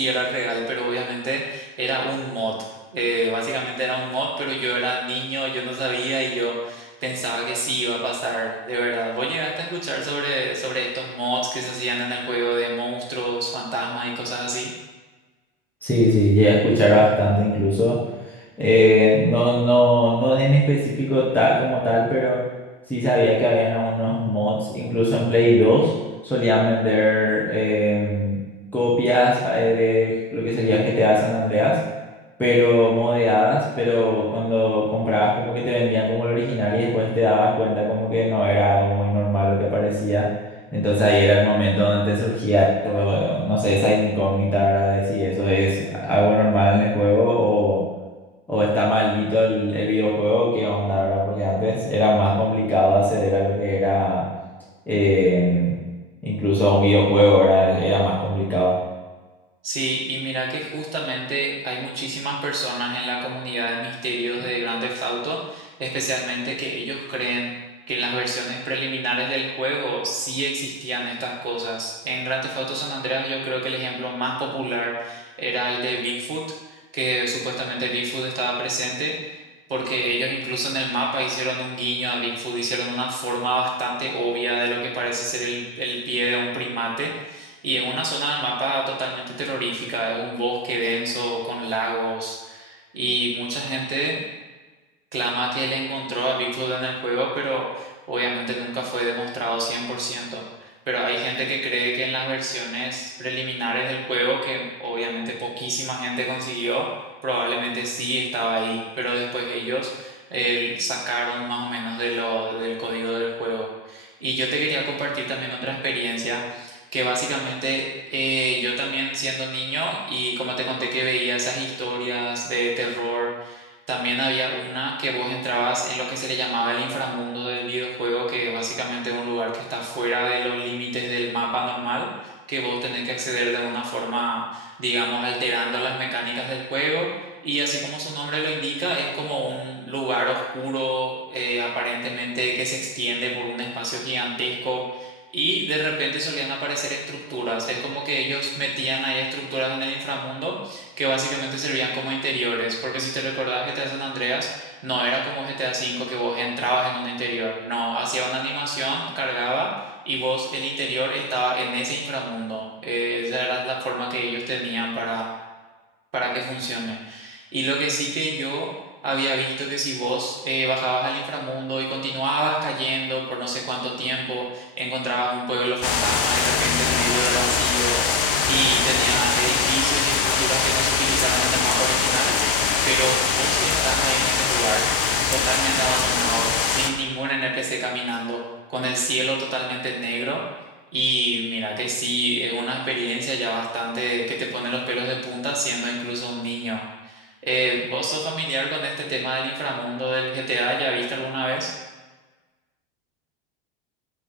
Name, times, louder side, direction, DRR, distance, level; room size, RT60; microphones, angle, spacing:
voice 1, 0.0-2.5 2.9-14.7 59.6-67.5 67.9-76.4 76.7-79.3 79.7-94.2 95.1-106.9 107.2-159.7 160.1-165.3 166.1-168.7 169.0-182.3 182.9-184.9 185.3-188.4 188.7-190.4 190.9-201.7, right 2 dB, 80° right, -1 dB, 0.9 m, -26 dB
voice 2, 15.8-18.0 18.6-22.5 22.9-25.9 26.2-28.4 28.7-31.8 32.4-40.4 40.7-47.9 48.5-54.3 54.9-55.8 56.2-58.8, left 1 dB, 5° left, -7 dB, 1.0 m, -19 dB
sound 1, 175.8-186.9, left 6 dB, 65° left, 0.5 m, -22 dB
3.2 x 3.2 x 3.8 m, 1.2 s
figure-of-eight pair, 75°, 29 cm